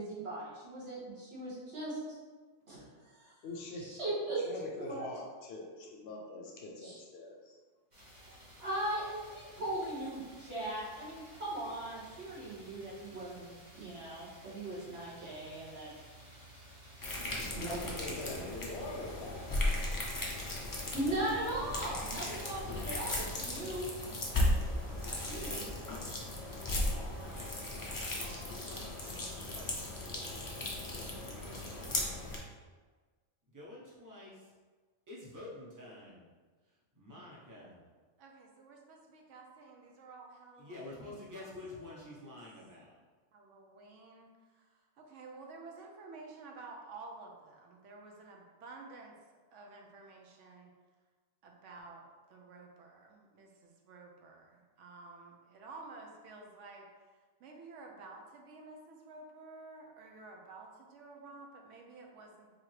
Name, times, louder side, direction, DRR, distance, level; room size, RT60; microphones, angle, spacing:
voice 1, 0.0-2.0 2.7-2.8 3.1-3.3 3.7-4.4 4.8-5.1 6.8-7.0 8.6-15.9 17.3-18.0 18.2-18.4 20.9-23.9 25.1-25.7, right 1 dB, 60° right, -8 dB, 1.6 m, -38 dB
voice 2, 3.4-3.9 4.4-7.6 17.2-19.4 19.8-19.9, left 2 dB, 70° left, 1 dB, 0.8 m, -44 dB
sound 1, 7.9-23.8, equal, 40° right, 1.2 m, -55 dB
sound 2, 17.0-32.4, left 1 dB, 30° left, 0.4 m, -36 dB
voice 3, 26.8-29.3 31.2-32.2 33.5-34.5 35.1-36.2 36.6-37.8 40.6-42.9, left 2 dB, 20° right, -6 dB, 0.8 m, -49 dB
voice 4, 38.2-42.2 43.3-49.2 49.5-50.7 51.4-62.5, right 3 dB, 85° right, 1 dB, 1.0 m, -52 dB
4.0 x 2.7 x 3.1 m, 1.4 s
omnidirectional pair, 1.2 m